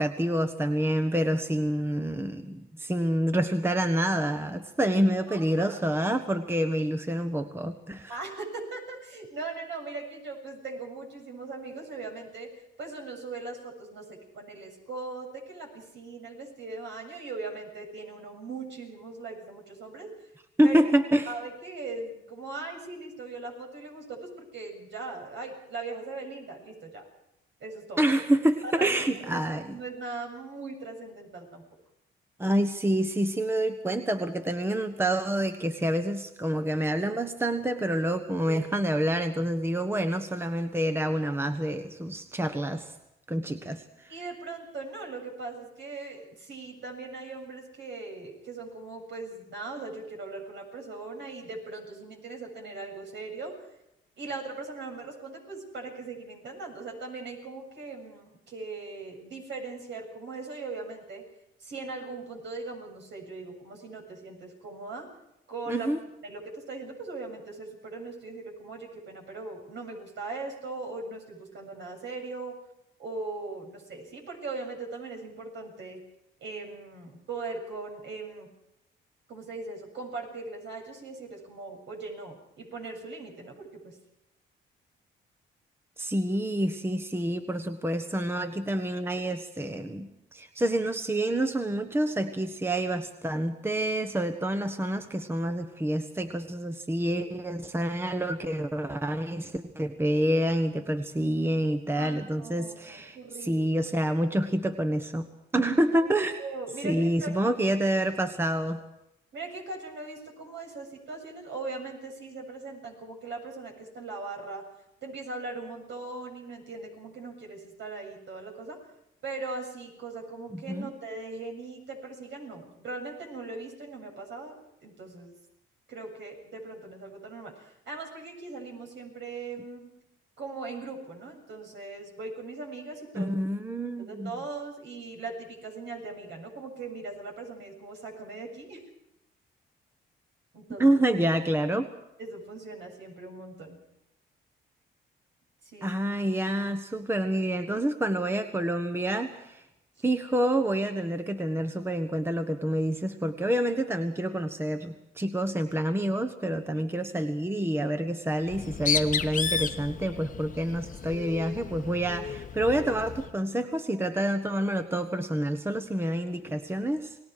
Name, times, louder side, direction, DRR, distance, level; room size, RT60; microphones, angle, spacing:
voice 1, 0.0-8.2 20.6-21.3 28.0-29.8 32.4-42.9 43.3-44.1 65.7-66.0 86.0-105.3 105.5-106.4 106.8-108.8 120.5-120.9 133.1-134.3 140.8-141.9 145.8-149.6 150.0-167.2, right 1 dB, 10° right, 8 dB, 1.3 m, -28 dB
voice 2, 5.3-5.8 8.1-20.1 20.6-20.8 21.3-27.0 27.6-28.1 28.6-29.5 29.8-31.7 38.5-38.6 44.1-53.6 54.2-61.3 61.6-65.1 65.5-65.9 66.2-72.6 73.0-76.0 76.4-78.5 79.3-84.0 102.0-104.0 106.4-107.6 109.3-114.6 115.0-118.8 119.2-125.3 125.9-129.9 130.4-133.4 134.0-138.8 140.5-140.9 142.2-143.8 145.6-145.9 150.0-150.1 156.8-156.9, right 3 dB, 65° right, 2 dB, 7.3 m, -39 dB
Bird, 158.5-163.3, left 6 dB, 40° left, 1.2 m, -32 dB
29.0 x 19.5 x 4.9 m, 0.87 s
cardioid pair, 90°, 20 cm